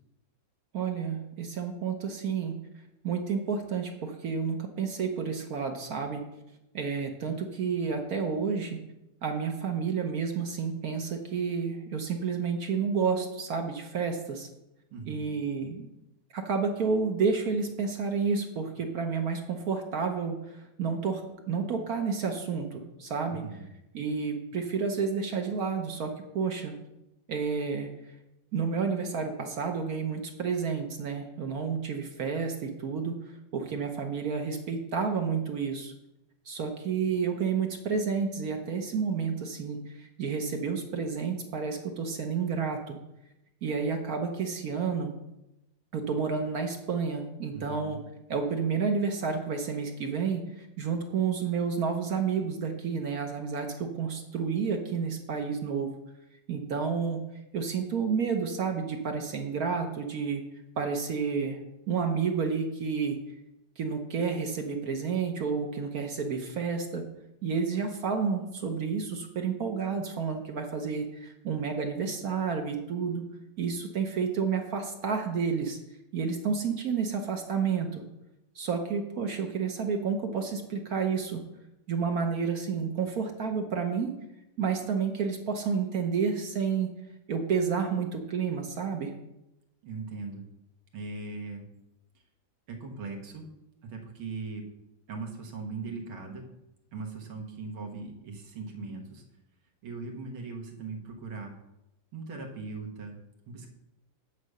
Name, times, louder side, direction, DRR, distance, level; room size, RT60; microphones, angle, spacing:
voice 1, 0.7-2.5 3.0-6.2 6.7-8.8 9.2-14.5 15.1-15.9 16.3-23.4 23.9-26.7 27.3-27.9 28.5-33.1 33.5-35.9 36.5-43.0 43.6-45.1 45.9-48.0 48.3-55.9 56.5-57.2 57.5-60.4 60.8-61.6 61.9-63.2 63.8-67.0 67.4-73.2 73.6-75.8 76.1-78.0 78.5-81.4 81.9-84.1 84.6-86.9 87.3-89.1, right 5 dB, 55° right, 4 dB, 1.1 m, -30 dB
voice 2, 14.9-15.4 23.4-23.7 47.5-48.0 89.8-90.5 90.9-91.7 92.7-93.5 93.8-94.7 95.1-96.5 96.9-99.2 99.8-101.5 102.1-103.2 103.5-103.7, right 4 dB, 85° right, 1 dB, 2.2 m, -39 dB
9.3 x 4.8 x 6.5 m, 0.91 s
omnidirectional pair, 2.2 m